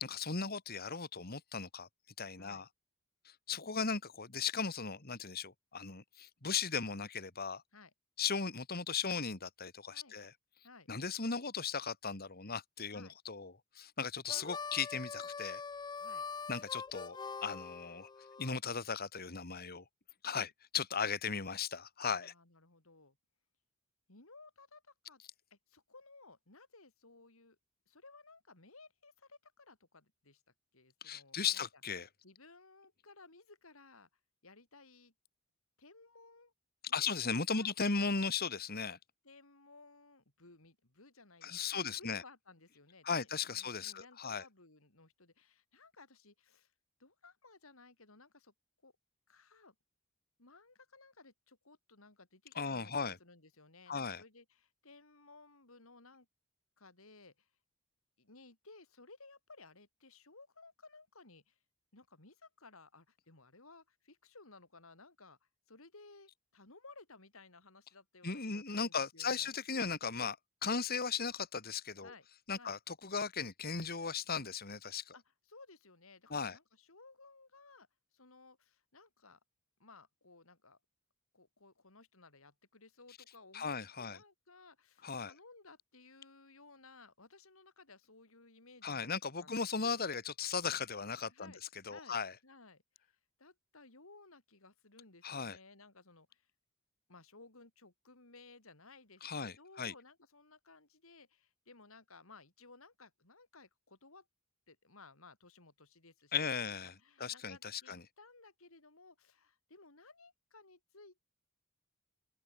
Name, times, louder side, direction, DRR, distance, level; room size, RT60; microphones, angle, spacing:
voice 1, 0.0-1.9 2.2-2.7 3.3-7.6 8.2-10.3 10.9-15.6 16.5-18.1 18.4-19.8 20.2-22.3 31.0-32.1 36.9-39.0 41.4-42.2 43.0-44.4 52.6-53.2 53.9-54.2 68.2-70.4 70.6-72.1 72.5-75.1 76.3-76.6 83.5-84.2 85.0-85.3 88.8-91.5 91.8-92.3 95.2-95.6 99.2-99.9 106.3-108.0, left 5 dB, 45° left, 2.3 m, -37 dB
Harmonica, 14.2-18.5, left 5 dB, 20° left, 0.3 m, -44 dB
voice 2, 22.1-23.2 24.1-25.2 25.5-27.6 27.9-30.4 30.7-31.7 32.2-34.1 34.4-35.1 35.8-36.5 36.9-37.7 39.2-46.7 47.0-48.5 48.8-48.9 49.3-49.7 50.4-56.3 56.8-57.5 58.2-61.6 61.9-65.4 65.7-69.5 72.0-72.3 72.6-72.8 75.1-75.2 75.5-77.9 78.1-79.4 79.8-80.8 81.3-90.0 91.3-91.6 91.9-92.2 92.4-93.1 93.4-96.5 97.1-104.3 104.7-111.2, left 3 dB, 65° left, 3.8 m, -59 dB
open air
head